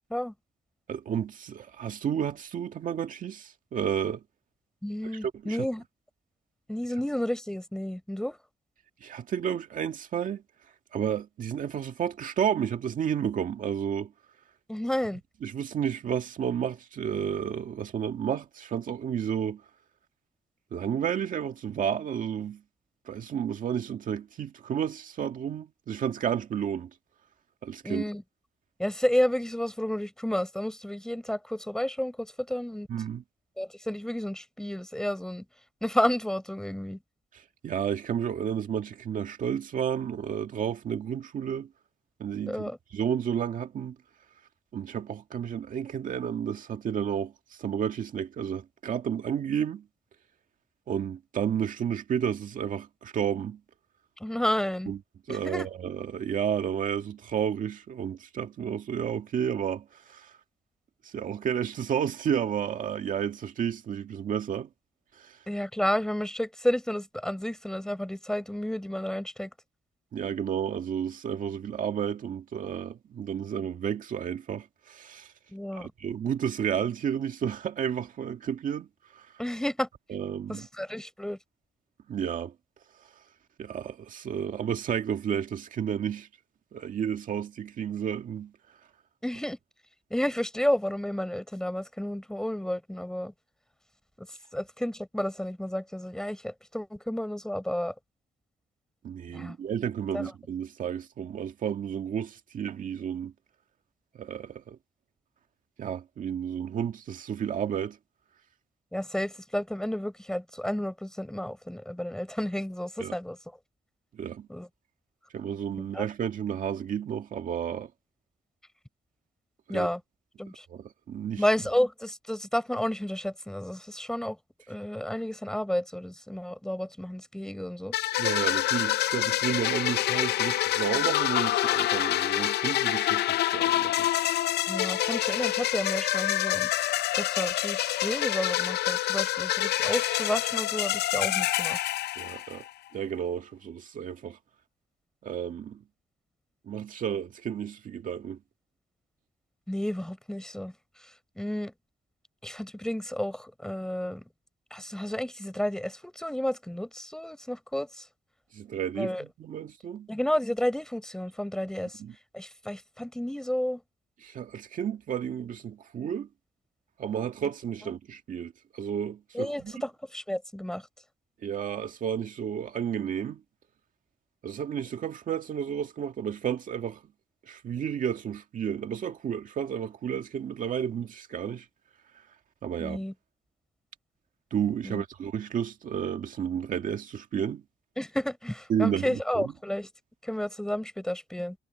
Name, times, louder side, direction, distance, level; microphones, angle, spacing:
voice 1, 0.9-4.2 5.2-5.7 9.0-10.4 10.9-14.1 15.4-19.6 20.7-22.6 23.1-26.9 27.6-28.0 32.9-33.2 37.6-41.7 42.2-44.0 44.7-47.3 47.6-49.8 50.9-53.6 54.9-55.0 55.3-60.3 61.0-64.7 65.2-65.3 70.1-75.3 75.7-78.9 79.1-79.3 80.1-80.7 82.1-82.5 83.6-86.3 86.7-88.5 99.0-103.3 104.1-104.8 105.8-108.0 113.0-113.2 114.1-114.5 115.3-117.9 119.7-119.9 120.7-121.4 128.2-134.1 142.2-142.6 142.9-144.4 145.2-145.8 146.7-148.4 158.5-160.1 162.0-162.1 164.2-166.3 167.0-169.7 171.4-173.4 174.4-177.0 177.5-181.7 182.6-183.0 184.5-187.6 188.7-189.5, right 8 dB, 50° right, 2.0 m, -31 dB
voice 2, 4.8-5.8 6.7-8.4 14.7-15.2 27.8-28.2 28.8-32.9 33.6-35.4 35.8-37.0 42.5-42.8 54.2-54.9 55.3-55.7 65.5-69.5 75.5-75.9 79.4-79.9 80.5-81.4 89.2-89.6 90.1-93.3 94.2-94.3 94.5-97.9 99.3-99.6 100.1-100.3 108.9-113.6 114.5-114.7 115.8-116.0 119.7-120.0 120.4-120.7 121.4-124.4 124.7-127.9 134.7-136.7 137.2-141.8 149.7-150.7 151.0-151.7 152.4-154.2 154.7-158.1 159.0-159.2 160.1-162.0 162.3-163.8 169.3-170.9 182.8-183.1 184.8-185.0 188.0-189.9 190.2-191.6, left 1 dB, 5° left, 5.7 m, -31 dB
sound 1, 127.9-142.7, left 14 dB, 70° left, 0.6 m, -27 dB
cardioid pair, 170°, 18 cm